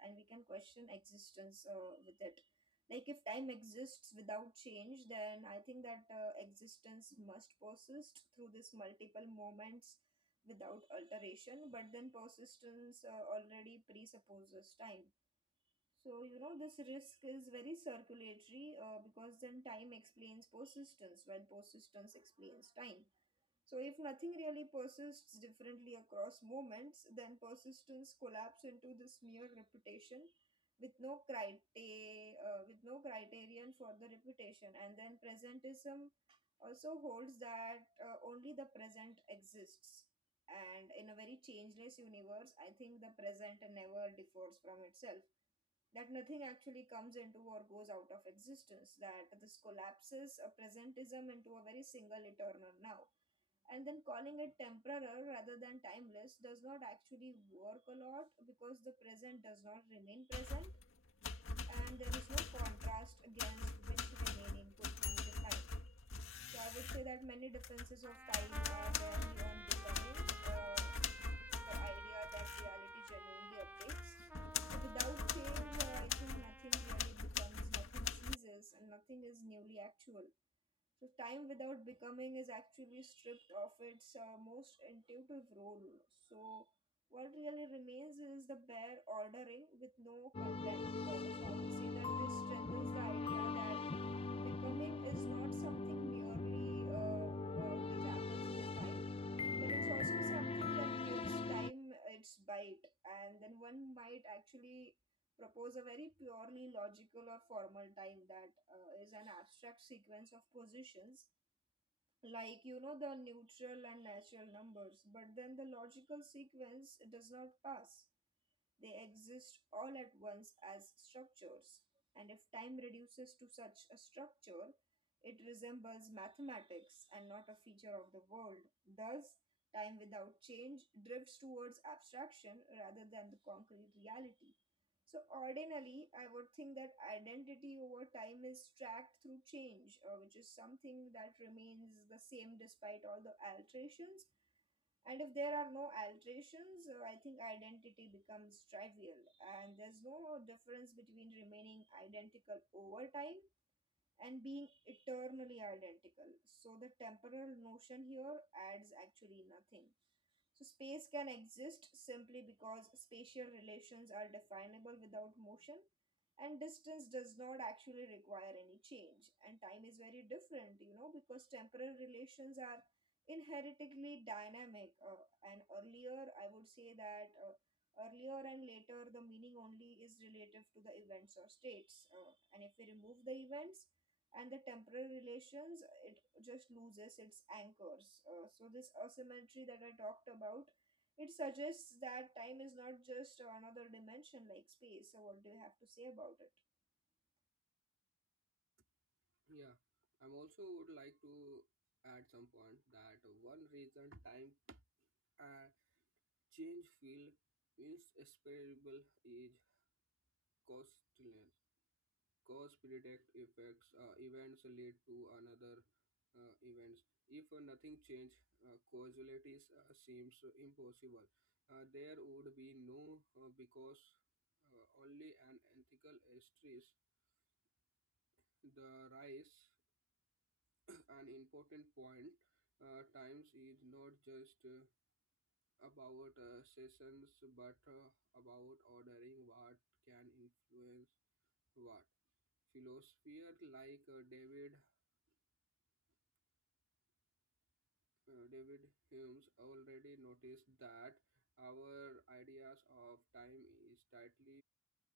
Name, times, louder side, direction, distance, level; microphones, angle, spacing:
voice 1, 0.0-2.4 2.9-10.0 10.4-15.1 16.0-23.1 23.7-30.3 30.8-40.0 40.5-45.3 45.9-53.1 53.6-60.7 61.7-65.7 66.5-71.2 71.6-74.2 74.7-80.3 81.0-86.7 87.1-94.0 94.4-99.1 99.6-104.9 105.4-111.2 112.2-118.1 118.8-121.8 122.1-124.8 125.2-129.3 129.7-134.5 135.1-144.3 145.0-153.5 154.2-159.9 160.6-165.9 166.4-172.9 173.3-177.6 177.9-183.8 184.3-190.7 191.2-196.5, right 2 dB, 25° right, 3.1 m, -51 dB
sound 1, 60.3-60.8 61.2-68.0 68.3-72.7 73.1-73.2 73.6-78.4, left 4 dB, 75° left, 2.0 m, -43 dB
Trumpet, 68.0-77.1, right 1 dB, 10° right, 2.4 m, -53 dB
sound 2, 90.3-101.7, left 3 dB, 30° left, 0.5 m, -41 dB
voice 2, 199.5-199.8 200.2-201.7 202.0-204.8 205.4-205.7 206.5-207.4 207.8-209.6 210.7-211.5 212.5-215.8 216.3-217.0 217.3-221.3 221.7-224.2 224.6-226.9 228.6-229.7 230.9-232.4 232.8-234.9 235.8-239.8 240.1-241.1 241.8-242.1 242.7-244.9 248.3-251.2 251.6-254.6, right 2 dB, 70° right, 2.7 m, -56 dB
head